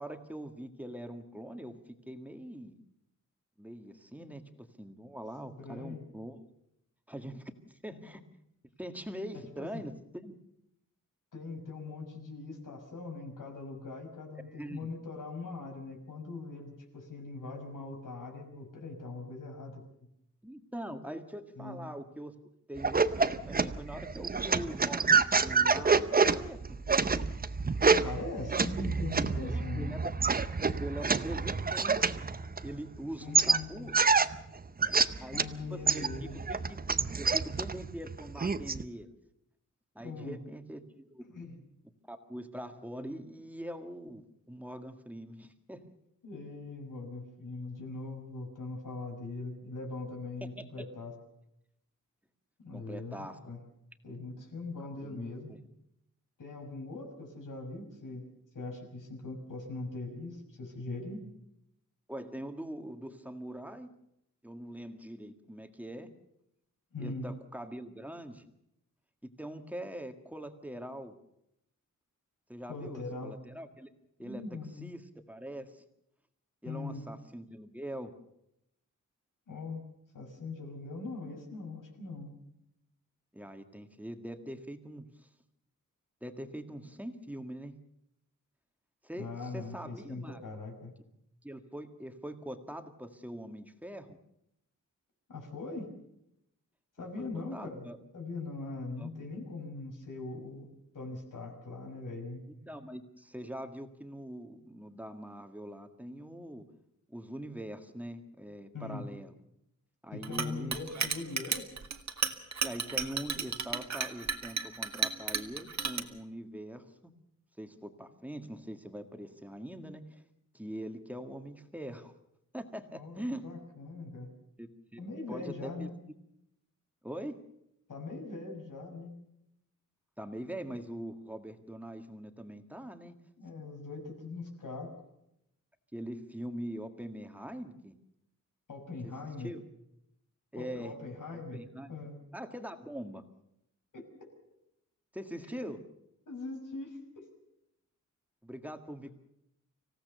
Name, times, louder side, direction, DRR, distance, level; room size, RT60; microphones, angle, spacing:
voice 1, 0.0-2.8 3.6-6.4 7.1-8.2 8.8-10.3 14.5-14.9 20.4-22.4 22.7-27.3 29.4-30.0 30.8-32.3 32.6-34.0 35.2-36.1 36.5-36.8 37.2-39.2 40.0-41.3 42.1-45.9 50.4-50.9 52.7-53.4 55.0-55.6 62.1-63.9 64.4-66.1 67.0-68.5 69.4-71.2 72.5-73.9 74.2-75.8 76.6-78.1 83.3-85.3 86.2-87.7 89.0-90.4 91.4-94.2 97.0-98.0 99.0-99.1 102.5-106.6 107.1-109.4 110.0-111.1 112.6-117.1 117.6-120.2 120.5-122.1 122.5-123.5 124.6-125.0 125.3-125.9 127.0-127.4 130.2-133.2 135.9-137.9 139.0-139.1 139.4-139.6 140.5-141.0 141.5-141.9 142.3-143.2 145.1-145.8 148.4-149.1, right 1 dB, 5° right, 7 dB, 1.8 m, -43 dB
voice 2, 5.6-6.1 7.9-8.1 9.6-9.8 11.3-19.8 21.6-21.9 28.0-30.0 33.2-33.9 35.3-36.4 40.0-40.4 41.3-41.6 46.2-51.1 52.6-53.6 54.0-55.6 56.4-58.2 58.5-61.2 66.9-67.3 72.6-73.3 74.2-74.9 76.6-77.0 79.5-79.9 80.1-82.3 89.2-90.9 95.3-95.9 97.0-97.9 98.1-102.4 108.7-109.0 110.1-111.6 122.9-124.3 125.0-125.9 127.9-129.2 133.4-134.9 138.7-139.5 140.6-141.6 141.9-142.1 143.9-144.0 145.5-145.7 146.3-147.2, left 3 dB, 80° left, 2 dB, 6.0 m, -41 dB
sound 1, 22.8-33.0 33.3-35.5 35.9-38.8, right 4 dB, 30° right, 0.7 m, -28 dB
Chink clink, 110.2-116.0, right 5 dB, 60° right, 1.9 m, -33 dB
26.0 x 16.5 x 6.9 m, 0.79 s
wide cardioid pair, 155°, 32 cm